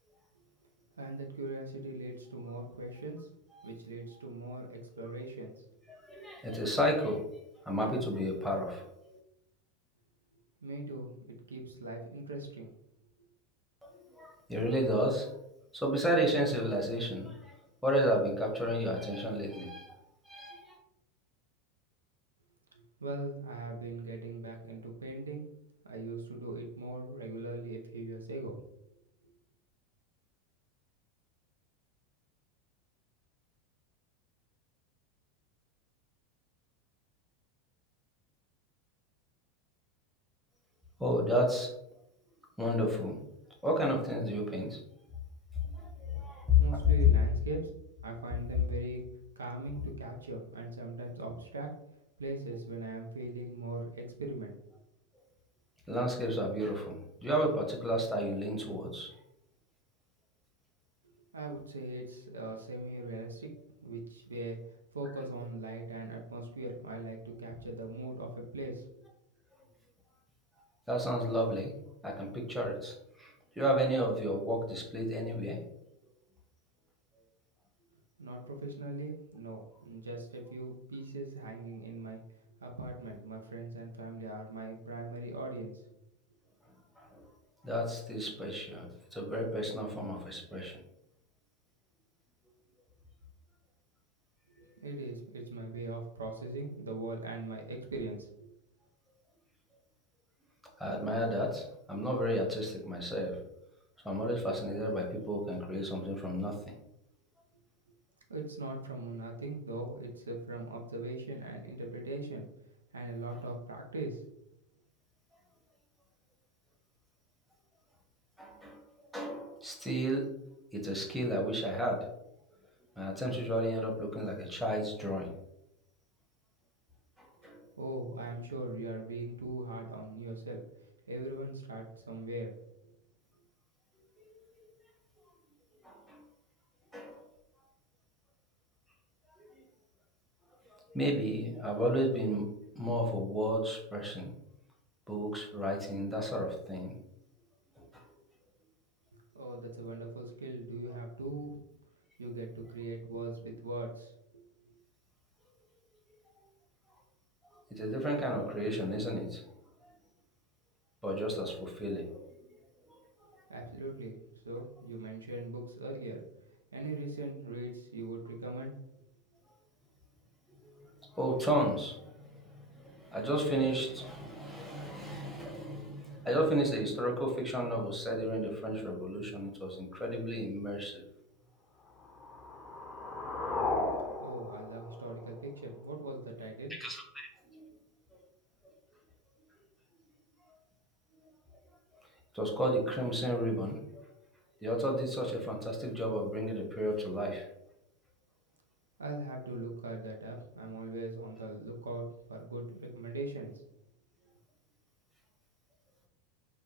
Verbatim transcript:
And that curiosity leads to more questions, which leads to more explorations. It's a cycle I'm happy to be a part of. Me too, it keeps life interesting. It really does. So, beside ancient civilization, what else have been capturing your attention lately? Well, I have been getting back into painting. I used to do it more regularly a few years ago. Oh, that's wonderful. What kind of things do you paint? Mostly landscapes. I find them very calming to capture and sometimes abstract places when I am feeling more experiment. Landscapes are beautiful. Do you have a particular style you lean towards? I would say it's uh, semi-realistic, which way focus on light and atmosphere. I like to capture the mood of a place. That sounds lovely. I can picture it. Do you have any of your work displayed anywhere? Not professionally, no, just a few pieces hanging in my apartment. My friends and family are my primary audience. That's still special. It's a very personal form of expression. It is, it's my way of processing the world and my experience. I admire that. I'm not very artistic myself, so I'm always fascinated by people who can create something from nothing. It's not from nothing, though, it's uh, from observation and interpretation and a lot of practice. Still, it's a skill I wish I had. My attempts usually end up looking like a child's drawing. Oh, I am sure you are being too hard on yourself. Everyone starts somewhere. Maybe I've always been more of a words person, books, writing, that sort of thing. Oh, that's a wonderful skill. Do you have to? You get to create worlds with words. It's a different kind of creation, isn't it? But just as fulfilling. Absolutely. So, you mentioned books earlier. Any recent reads you would recommend? Oh, tons. I just finished. I just finished a historical fiction novel set during the French Revolution. It was incredibly immersive. Oh, I love historical fiction. What was the title? It was called The Crimson Ribbon. The author did such a fantastic job of bringing the period to life. I'll have to look at that up. I'm always on the lookout for good recommendations.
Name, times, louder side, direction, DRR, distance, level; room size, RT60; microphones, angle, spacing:
voice 1, 1.0-3.3 3.6-5.7 10.6-11.1 11.5-12.7 23.0-25.5 25.9-28.6 46.6-47.7 48.0-49.0 49.4-51.7 52.2-54.6 61.3-63.5 63.8-68.9 78.2-82.2 82.6-85.9 94.6-98.5 108.3-112.5 112.9-114.2 127.4-130.6 131.1-132.5 149.3-151.6 152.2-154.7 163.5-166.2 166.7-168.8 184.2-186.7 199.0-203.6, right 2 dB, 85° right, 3 dB, 0.4 m, -40 dB
voice 2, 6.1-7.2 7.7-9.2 13.8-15.3 15.7-17.6 17.8-20.0 20.2-20.8 41.0-41.8 42.6-43.2 43.6-44.8 45.7-46.6 55.9-59.1 70.9-71.7 72.0-75.6 87.0-87.2 87.6-90.7 100.8-103.4 104.0-106.6 118.4-118.8 119.1-120.3 120.7-122.1 123.0-125.3 127.2-127.6 134.2-134.3 135.8-136.2 136.9-137.2 139.4-139.5 140.7-144.3 145.1-146.9 147.8-148.0 157.7-159.4 161.0-162.4 171.1-181.0 186.7-187.6 192.3-194.0 194.6-197.5, equal, 5° right, -1 dB, 0.9 m, -33 dB
sound 1, 182.0-186.0, left 2 dB, 30° left, 0.5 m, -37 dB
3.5 x 2.2 x 2.8 m, 0.81 s
figure-of-eight pair, 85°, 0 cm